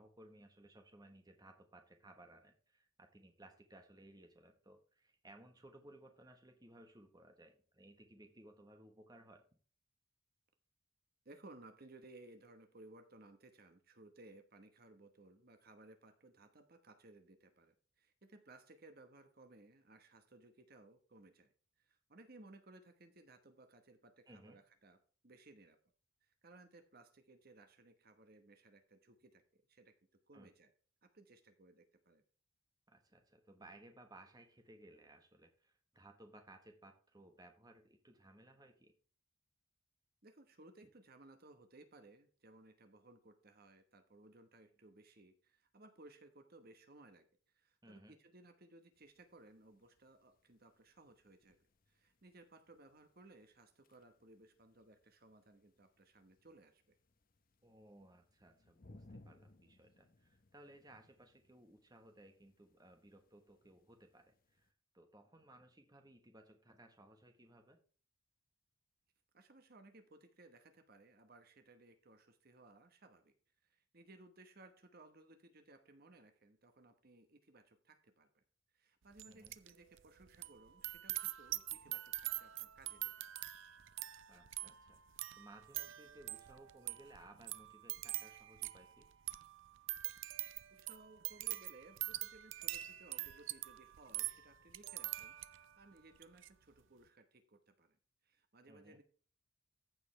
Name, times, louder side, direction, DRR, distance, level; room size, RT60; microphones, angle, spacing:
voice 1, 0.0-9.5 24.2-24.6 30.3-30.5 32.9-38.9 47.8-48.2 57.6-64.7 64.9-67.8 79.3-79.5 84.3-89.1 98.7-99.0, right 1 dB, 20° right, 5 dB, 1.2 m, -60 dB
voice 2, 11.2-21.5 21.8-25.0 25.2-25.8 26.2-29.9 30.3-30.7 31.0-32.2 40.2-47.3 47.5-51.6 51.9-57.0 69.3-73.3 73.6-78.4 78.7-83.3 90.7-98.0 98.2-99.0, right 2 dB, 45° right, 7 dB, 1.1 m, -61 dB
sound 1, 48.9-64.7, left 2 dB, 40° left, 0.7 m, -67 dB
sound 2, 79.2-79.7 80.0-95.7 96.2-96.5, right 15 dB, 60° right, 0.5 m, -44 dB
14.5 x 5.1 x 3.2 m, 0.41 s
head